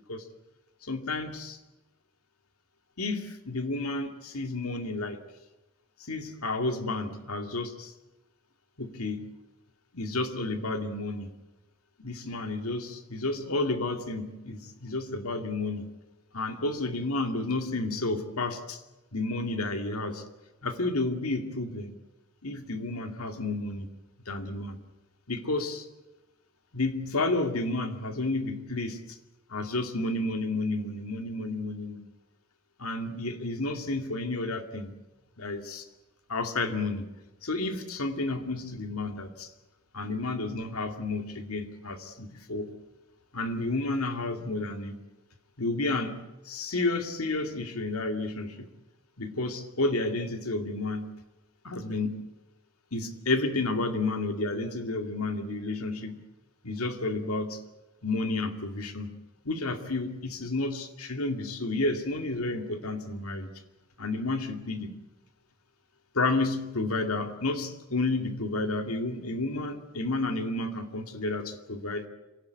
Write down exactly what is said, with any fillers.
because sometimes if the woman sees money like sees her husband as just okay, it's just all about the money. This man is just it's just all about him. It's, it's just about the money. And also the man does not see himself past the money that he has. I feel there will be a problem if the woman has more money than the man. Because the value of the man has only been placed as just money, money, money, money, money, money, money, money. And he is not seen for any other thing that is outside money. So if something happens to the man that and the man does not have much again as before, and the woman now has more than him, there will be a serious, serious issue in that relationship because all the identity of the man has been is everything about the man or the identity of the man in the relationship is just all about money and provision, which I feel it is not shouldn't be so. Yes, money is very important in marriage, and the man should be the promise provider, not only the provider. A, wo- a woman, a man and a woman can come together to provide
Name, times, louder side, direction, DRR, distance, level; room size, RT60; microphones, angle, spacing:
voice 1, 0.8-1.6 3.0-5.2 6.0-7.9 8.8-9.3 9.9-11.3 12.0-15.9 16.3-18.8 19.1-20.2 20.6-21.9 22.4-23.9 24.3-24.8 25.3-25.9 26.7-29.2 29.5-32.1 32.8-34.9 35.4-35.9 36.3-37.1 37.4-39.5 39.9-42.7 43.3-45.0 45.6-48.7 49.2-51.1 51.6-52.2 52.9-56.2 56.6-57.6 58.0-59.1 59.4-63.5 64.0-64.9 66.1-72.1, left 2 dB, 90° left, 7 dB, 2.4 m, -31 dB
26.5 x 18.0 x 8.4 m, 1.1 s
head